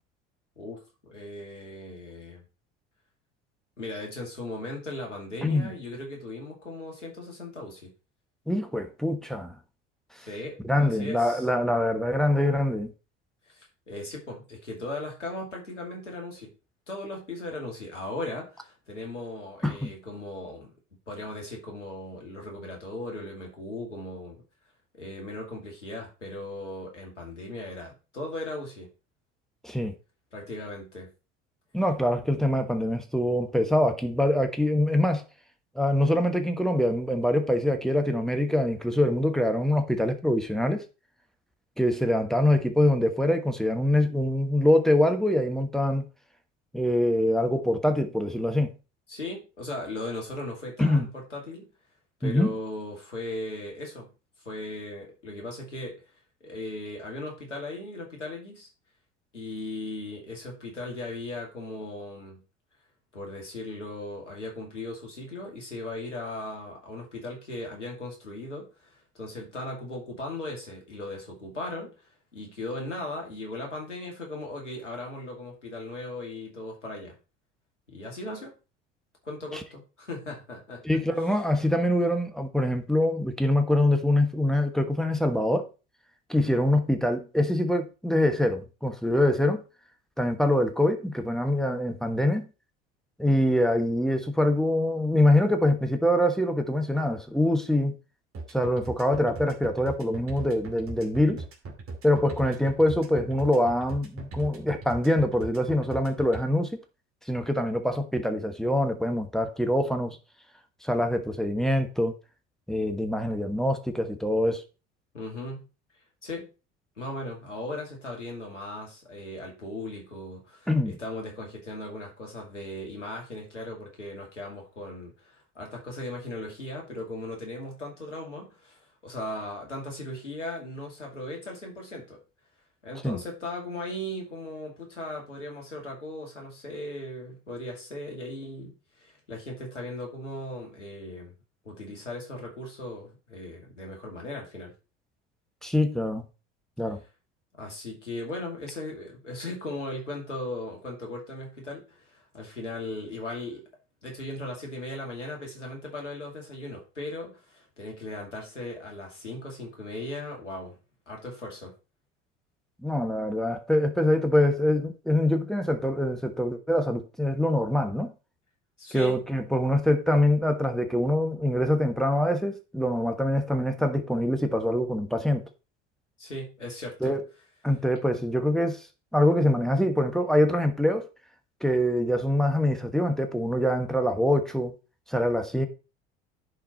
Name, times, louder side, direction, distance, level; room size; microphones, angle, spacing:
voice 1, 0.6-2.4 3.8-7.9 10.2-11.5 13.5-16.5 16.9-20.7 21.1-24.4 24.9-28.9 30.3-31.1 49.1-51.7 52.2-54.1 54.4-56.0 56.4-58.7 59.3-62.4 63.1-71.9 72.3-77.2 77.9-78.5 79.2-81.0 115.1-115.7 116.2-116.5 117.0-132.2 132.8-141.3 141.6-144.7 147.6-153.6 154.0-160.8 161.1-161.7 168.8-169.2 176.2-177.2, left 1 dB, 85° left, 2.5 m, -38 dB
voice 2, 8.5-9.5 10.6-12.9 19.6-19.9 29.6-29.9 31.7-35.2 35.7-40.8 41.8-46.0 46.7-48.7 50.8-51.1 52.2-52.5 79.5-79.6 80.8-85.7 86.3-89.6 90.2-92.5 93.2-97.9 98.5-101.4 102.0-106.8 107.3-110.2 110.8-112.1 112.7-114.6 120.7-121.0 133.0-133.2 145.6-146.2 146.8-147.0 162.8-168.1 168.9-175.4 177.0-177.2 177.6-178.8 179.1-181.1 181.6-184.7 185.1-185.7, left 1 dB, ahead, 1.3 m, -24 dB
sound 1, 98.3-106.4, right 3 dB, 35° right, 2.4 m, -38 dB
11.0 x 4.8 x 4.1 m
figure-of-eight pair, 65°, 36 cm